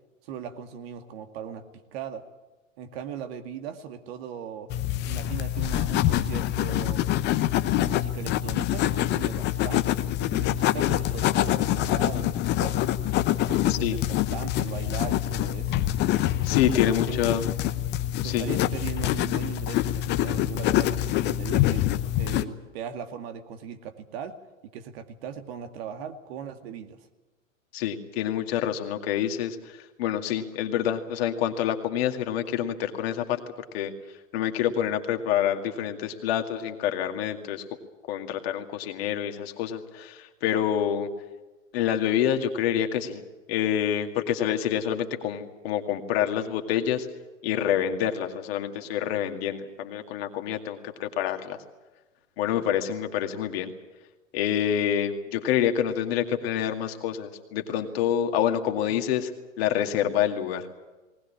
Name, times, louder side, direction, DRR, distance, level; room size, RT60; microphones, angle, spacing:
voice 1, 0.2-1.6 1.9-2.2 2.8-4.7 5.1-7.1 7.8-12.9 13.5-15.8 16.6-17.4 18.2-21.9 22.1-24.4 24.7-27.1 58.9-59.0, right 7 dB, 45° right, 7 dB, 2.2 m, -38 dB
sound 1, 4.7-22.4, left 13 dB, 25° left, 1.0 m, -25 dB
voice 2, 16.4-17.4 18.2-18.5 27.7-29.6 30.0-33.4 33.7-33.9 34.3-37.6 38.1-41.1 41.7-43.2 43.5-47.1 47.4-51.6 52.4-53.7 54.3-59.3 59.6-60.6, left 10 dB, 45° left, 5 dB, 2.3 m, -27 dB
19.5 x 19.5 x 8.7 m, 1.2 s
figure-of-eight pair, 110°, 41 cm